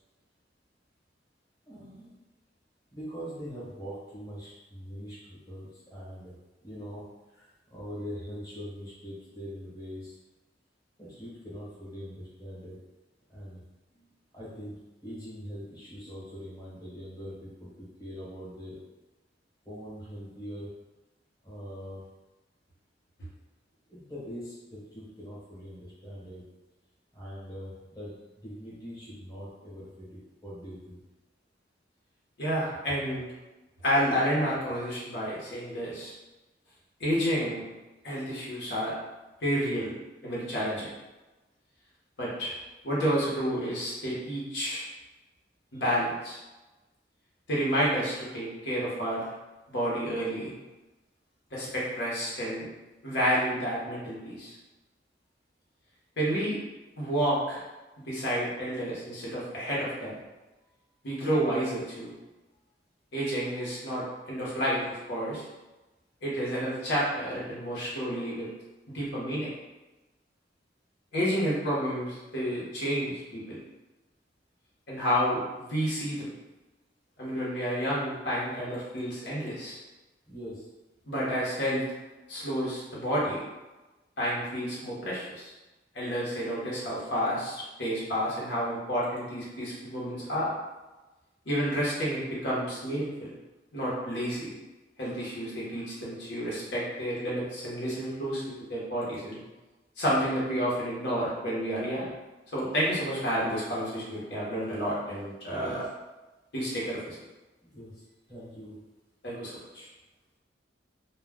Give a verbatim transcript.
because they have walked too much many struggles and you know uh, their health showed mistakes there in ways that youth cannot fully understand it. And I think aging health issues also remind the younger people to care about their own healthier uh, in the ways that youth cannot fully understand it, and uh, that dignity should not ever fade. What do you think? Yeah, and I'll, I'll end our conversation by saying this. Aging health issues are very real and very challenging. But what they also do is they teach balance. They remind us to take care of our body early, respect rest, and value that mental peace. When we walk beside elders instead of ahead of them, we grow wiser too. Aging is not end of life, of course. It is another chapter written more slowly with deeper meaning. Aging and problems they change people and how we see them. I mean, when we are young, time kind of feels endless. Yes. But as health slows the body, time feels more precious. Elders they notice how fast days pass and how important these peaceful moments are. Even resting becomes meaningful, not lazy. Health issues they teach them to respect their limits and listen closely to their bodies, which is something that we often ignore when we are young. So thank you so much for having this conversation with me. I've learned a lot, and uh, please take care of yourself. Yes, thank you. Thank you so much.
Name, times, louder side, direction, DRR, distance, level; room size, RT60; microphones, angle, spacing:
voice 1, 1.7-2.1 2.9-6.3 6.6-7.0 7.7-10.1 11.0-12.7 13.3-13.6 14.3-14.7 15.0-18.8 19.7-20.7 21.4-22.0 23.9-26.4 27.2-30.1 30.4-31.0 80.3-80.6 105.5-105.8 107.6-107.9 108.3-108.8, equal, 20° left, -8 dB, 1.0 m, -42 dB
voice 2, 32.4-33.2 33.8-36.1 37.0-37.6 38.0-39.0 39.4-39.9 40.2-40.9 42.2-42.6 42.8-44.9 45.7-46.4 47.5-49.2 49.7-50.5 51.5-52.7 53.0-54.5 56.2-56.6 57.0-57.6 58.0-60.2 61.0-62.1 63.1-65.4 66.2-68.5 68.9-69.5 71.1-73.6 74.9-76.3 77.2-79.8 81.1-81.8 82.3-83.5 84.2-85.5 85.9-90.5 91.5-93.3 93.7-94.5 95.0-98.4 98.7-99.4 100.0-102.1 102.5-105.9 106.5-107.2 109.2-109.9, equal, 75° left, -7 dB, 1.0 m, -30 dB
2.3 x 2.2 x 3.5 m, 1.1 s
head